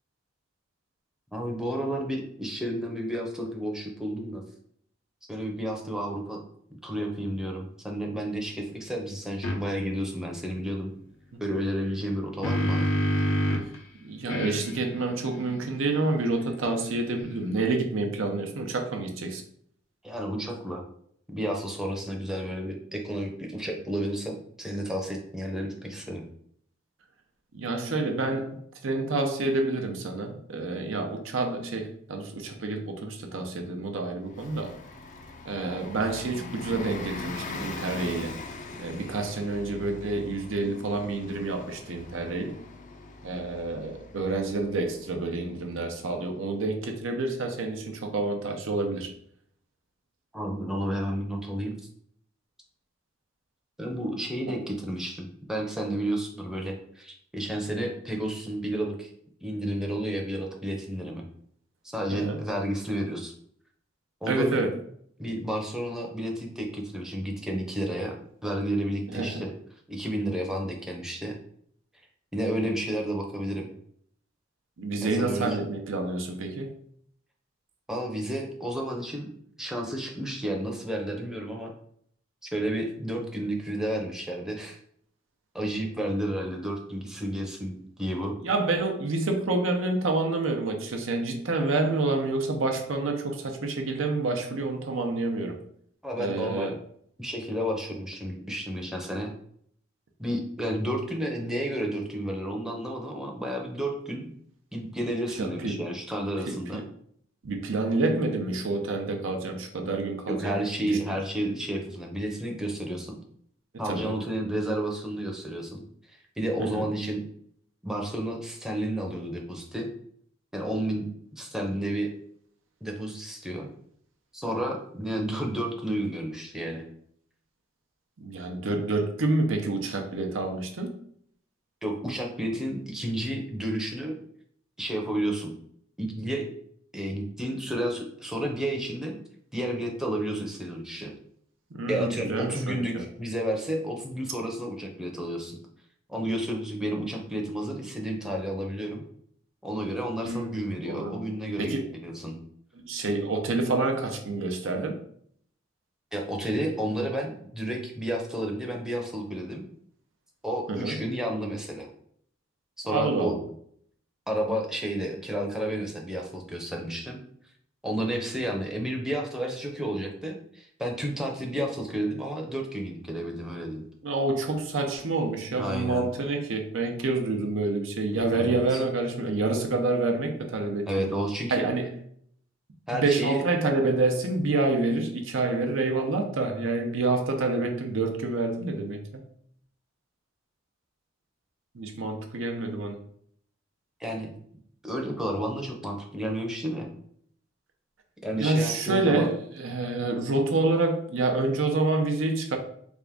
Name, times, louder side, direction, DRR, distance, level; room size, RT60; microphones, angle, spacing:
voice 1, 1.3-4.4 5.3-6.4 6.7-10.9 11.4-12.9 20.0-20.8 21.3-26.2 50.3-51.8 53.8-59.1 59.4-61.2 61.8-63.3 64.2-64.6 65.2-68.1 68.4-69.5 69.9-71.4 72.3-73.7 75.0-75.6 77.9-79.3 79.6-81.7 82.4-84.8 85.5-88.4 96.0-96.7 97.2-99.3 100.2-104.3 104.7-106.8 110.3-113.2 113.8-115.8 116.1-117.2 117.8-119.9 120.5-121.1 121.3-122.1 122.8-123.7 124.3-126.9 131.8-134.1 134.8-135.5 136.0-136.5 136.9-139.2 139.5-141.1 141.9-145.6 146.1-149.0 149.6-152.4 156.1-159.6 160.4-161.9 162.8-163.4 164.3-167.2 167.8-173.8 175.6-176.1 178.3-178.8 180.9-181.7 182.9-183.4 194.0-194.3 194.8-196.9 198.2-199.3, right 1 dB, 5° right, 0 dB, 0.6 m, -31 dB
sound 1, 9.4-9.6 12.0-13.8 14.3-17.6, equal, 90° left, 0.7 m, -30 dB
voice 2, 14.0-19.4 27.5-28.5 28.8-34.7 35.4-38.3 38.8-42.5 43.2-49.1 62.1-62.4 64.3-64.7 69.1-69.4 74.8-76.7 88.4-95.6 96.2-96.7 105.4-105.8 106.5-106.8 107.4-110.6 110.9-111.2 113.8-114.2 116.6-116.9 128.2-130.9 141.7-143.0 150.2-150.6 150.9-151.3 151.6-151.9 152.8-154.9 160.7-161.0 162.9-163.4 174.0-181.1 181.5-181.9 182.9-189.2 191.7-193.0 198.4-202.6, right 3 dB, 85° right, 3 dB, 0.7 m, -28 dB
Bus, 34.3-46.6, left 3 dB, 40° left, 0.4 m, -41 dB
3.5 x 2.5 x 3.5 m, 0.64 s
head